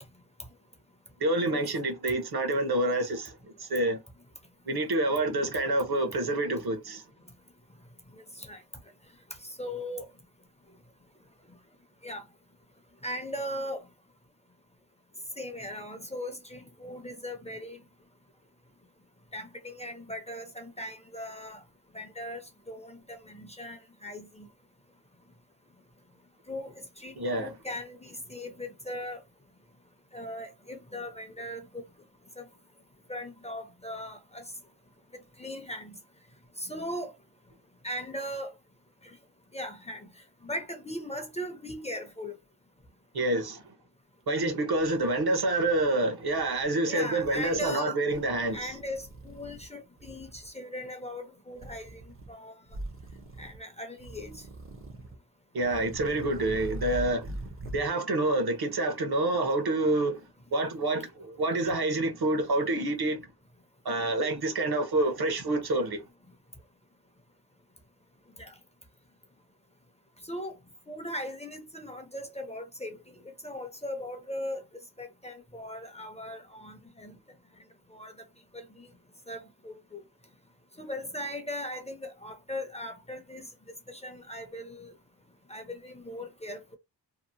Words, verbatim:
They only mentioned it. They- It's not even the oasis. It's uh, we need to avoid those kind of uh, preservative foods. Yes, right. Right. So yeah, and uh, same here. Also, street food is a very tempting, and but uh, sometimes uh, vendors don't mention hygiene. True, street Yeah, food can be safe with uh, uh, if the vendor cooks the front of the us with clean hands. So and uh, yeah, hand. But we must uh, be careful. yes. Why just because the vendors are, uh, yeah, as you said, the Yeah, and vendors are not uh, wearing the hands. and uh, school should teach children about food hygiene from an early age. Yeah, it's a very good. Uh, the they have to know. The kids have to know how to what what what is the hygienic food, how to eat it, uh, like this kind of uh, fresh foods only. Yeah. So food hygiene is not just about safety; it's also about uh, respect and for our own health and for the people we serve food to. So well side, uh, I think after after this discussion, I will I will be more careful.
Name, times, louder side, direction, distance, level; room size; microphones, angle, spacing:
voice 1, 1.2-4.0 4.7-7.0 27.2-27.5 43.1-43.7 44.3-48.7 55.5-57.4 57.7-60.2 60.5-63.3 63.8-66.0, right 2 dB, 65° right, 0.8 m, -27 dB
voice 2, 9.6-10.1 12.0-12.2 13.0-13.8 15.4-17.8 19.3-21.6 21.9-22.4 22.7-24.5 26.5-29.2 30.1-31.8 32.4-32.5 33.1-34.4 35.4-35.9 36.6-37.1 37.8-38.5 39.5-40.1 40.4-42.4 46.9-48.0 48.5-52.0 52.3-52.5 53.4-54.4 68.4-68.5 70.3-70.5 70.9-73.0 73.2-74.6 75.0-77.2 77.9-78.1 78.8-78.9 79.3-80.0 80.8-83.5 83.9-84.9 85.5-86.8, left 1 dB, 15° left, 0.5 m, -38 dB
sound 1, 44.7-45.9 46.2-46.7 47.1-47.7 48.1-49.7 50.0-50.5 51.5-52.3 52.7-53.6 54.0-55.2 55.6-57.9, right 1 dB, 35° right, 0.5 m, -42 dB
2.8 x 2.0 x 2.5 m
wide cardioid pair, 95°, 41 cm